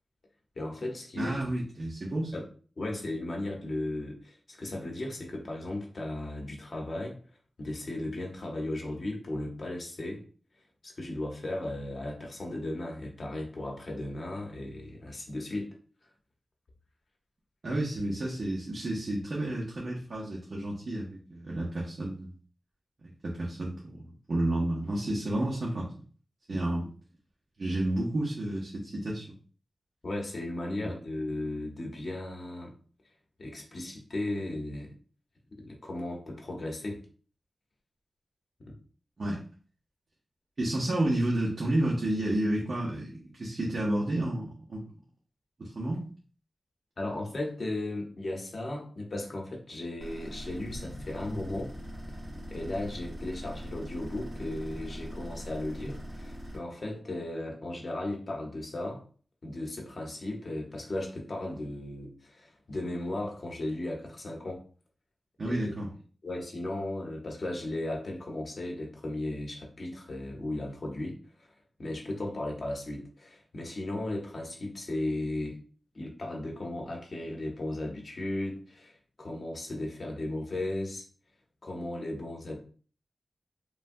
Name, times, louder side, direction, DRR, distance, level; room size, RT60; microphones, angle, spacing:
voice 1, 0.6-1.3 2.3-2.5 2.8-7.2 7.6-10.2 10.8-15.8 26.5-26.6 30.0-32.7 33.4-34.9 35.6-37.0 38.6-38.8 47.0-51.7 52.5-59.0 59.4-64.6 65.5-65.7 66.2-71.5 71.8-75.6 75.9-81.0 81.6-82.6, left 1 dB, 55° left, 0 dB, 0.8 m, -36 dB
voice 2, 1.2-2.4 17.6-22.3 23.0-25.9 26.5-26.9 27.6-29.3 30.8-30.9 39.2-39.4 40.6-44.8 45.6-46.0 65.4-65.9, right 1 dB, 55° right, -4 dB, 0.7 m, -31 dB
sound 1, 50.0-56.6, equal, 35° right, 1.4 m, -41 dB
3.3 x 2.2 x 2.5 m, 0.42 s
wide cardioid pair, 90°, 0 cm